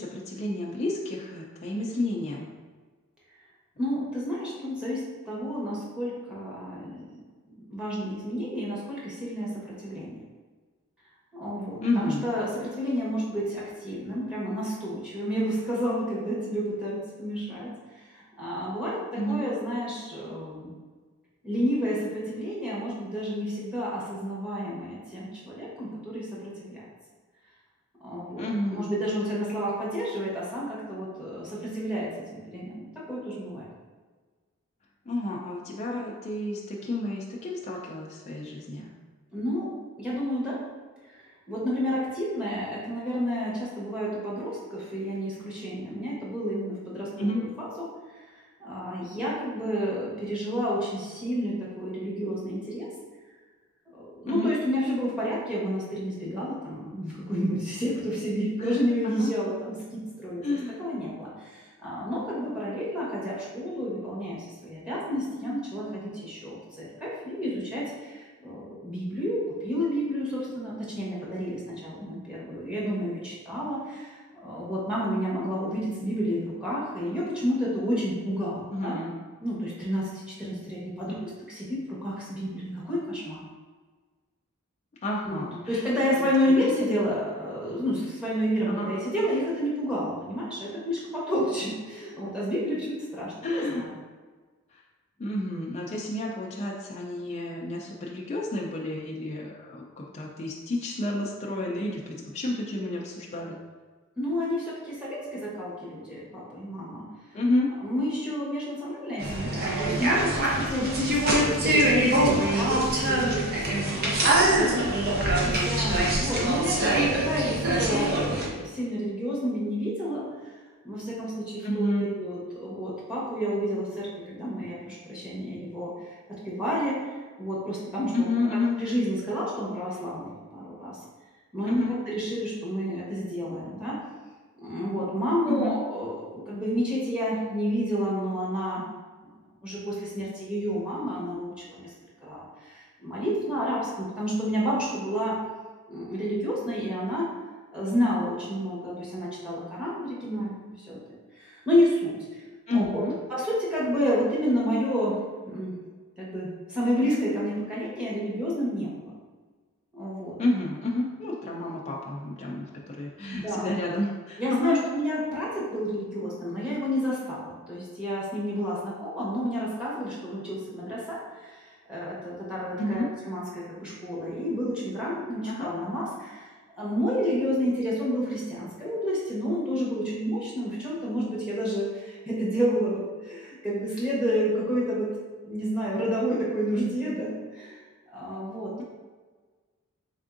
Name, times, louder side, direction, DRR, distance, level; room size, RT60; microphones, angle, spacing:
voice 1, 0.0-2.5 11.8-12.3 19.2-19.4 28.4-28.9 35.1-38.9 47.2-47.4 54.3-54.5 58.6-58.8 59.0-59.3 60.4-60.8 78.7-79.1 85.0-85.8 86.1-87.0 88.7-88.9 93.4-93.8 94.7-94.8 95.2-103.6 107.3-107.7 121.6-122.1 128.1-128.7 131.7-131.9 135.5-135.8 152.7-153.1 160.4-164.8 172.8-173.1 175.5-175.7, left 2 dB, 30° left, -2 dB, 0.3 m, -30 dB
voice 2, 3.8-10.2 11.3-17.7 18.1-19.0 19.3-20.7 21.4-26.8 28.0-28.4 28.7-33.6 39.3-39.7 40.0-40.6 41.5-47.8 48.6-52.9 54.0-60.4 60.8-79.0 79.4-83.4 85.2-93.9 104.2-107.1 107.8-120.2 120.8-121.8 122.2-125.9 126.3-128.1 128.8-131.0 131.5-134.0 134.6-138.9 139.2-139.3 139.6-141.9 142.2-145.4 145.9-147.3 147.7-151.0 151.3-152.2 152.7-153.0 153.3-155.2 155.5-155.7 156.2-159.1 159.9-160.4 163.2-163.7 164.4-171.6 171.9-176.5 176.8-185.1 185.5-187.8 188.1-188.8, equal, 5° right, -7 dB, 1.0 m, -30 dB
sound 1, 109.2-118.5, right 1 dB, 45° right, 0.7 m, -24 dB
3.5 x 3.5 x 2.5 m, 1.4 s
head